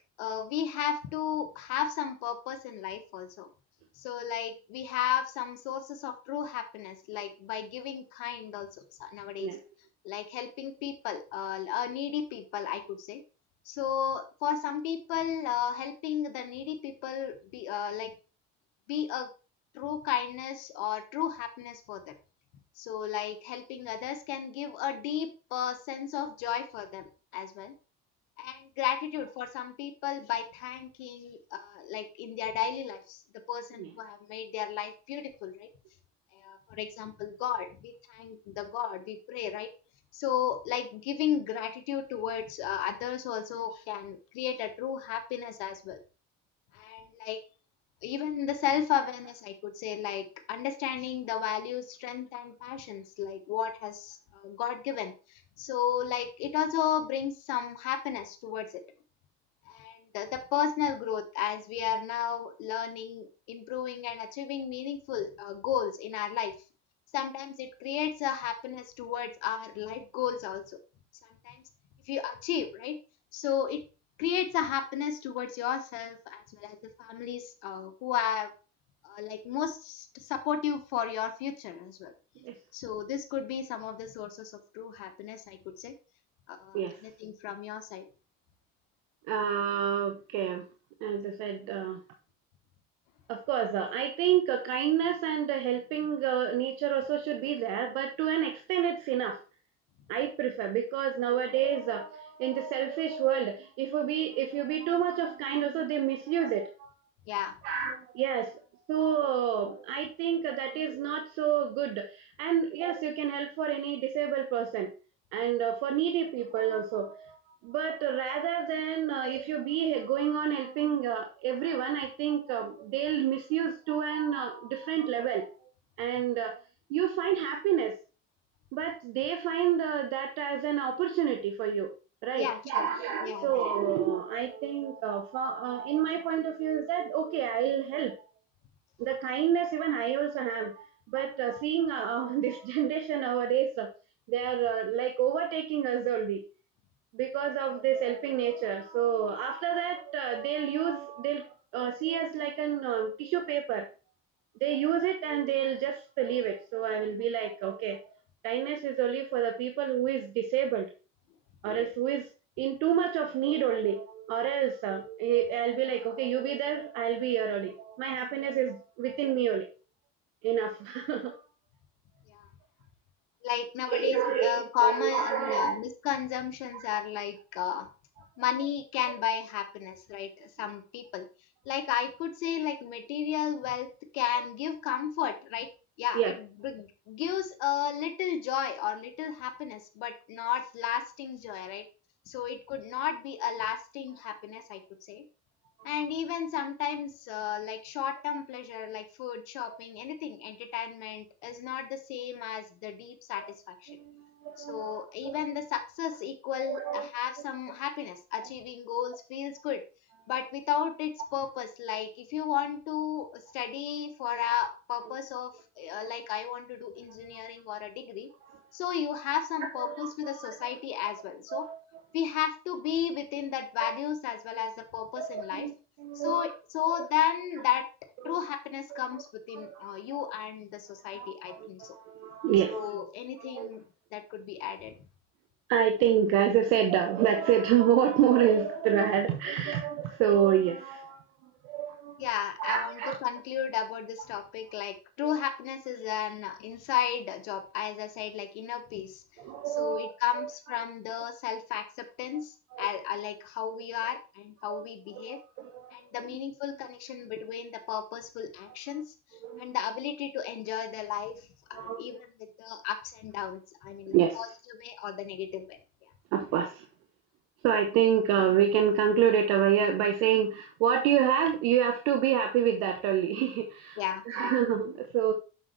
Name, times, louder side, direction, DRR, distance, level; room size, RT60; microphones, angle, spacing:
voice 1, 0.2-3.5 4.0-8.7 9.0-9.5 10.0-13.2 13.7-18.1 18.9-19.3 19.7-22.1 22.8-27.0 27.3-27.7 28.4-33.2 33.5-35.7 36.3-39.7 40.1-46.0 46.7-47.4 48.0-55.1 55.6-58.7 59.7-66.5 67.1-70.6 71.2-71.6 72.1-73.0 73.3-73.8 74.2-78.5 79.0-82.1 82.7-85.9 86.5-86.8 87.0-88.1 107.3-107.5 132.4-132.9 133.2-133.5 172.3-172.5 173.4-177.9 178.4-181.3 181.7-185.7 186.0-191.8 192.3-194.8 195.1-195.2 195.8-203.9 204.6-209.8 210.3-218.3 218.7-221.6 222.1-225.7 226.1-227.9 228.2-231.9 232.7-233.8 234.1-234.9 242.2-249.2 249.8-255.4 255.9-259.0 259.6-261.4 261.7-262.3 262.6-265.8 274.0-274.2, left 10 dB, 75° left, 9 dB, 1.2 m, -33 dB
voice 2, 89.3-90.6 91.0-92.0 93.3-99.4 100.1-106.9 107.6-108.5 108.9-114.9 115.3-117.4 117.6-125.5 126.0-126.6 126.9-128.0 128.7-131.9 132.2-138.1 139.0-143.9 144.3-146.4 147.1-151.5 151.7-153.8 154.6-158.0 158.4-160.9 161.6-162.3 162.6-169.7 170.4-171.4 173.9-175.8 179.1-179.2 186.1-186.3 195.8-196.0 203.4-203.5 203.9-205.4 206.6-207.1 216.0-216.1 217.3-217.4 218.5-218.6 219.8-220.5 221.5-221.8 223.8-223.9 225.2-225.7 226.0-226.5 228.2-228.4 228.9-229.0 229.5-229.8 230.1-230.2 231.1-232.9 233.4-233.7 235.7-241.2 241.6-242.3 242.6-243.2 245.2-245.3 249.4-250.5 252.3-252.4 252.7-252.9 253.7-253.8 254.7-254.8 255.1-255.9 259.4-259.8 261.7-262.2 264.1-264.4 266.3-266.9 267.6-274.0 274.3-275.3, right 9 dB, 70° right, 5 dB, 1.0 m, -29 dB
7.3 x 6.4 x 3.3 m, 0.33 s
hypercardioid pair, 55°, 31 cm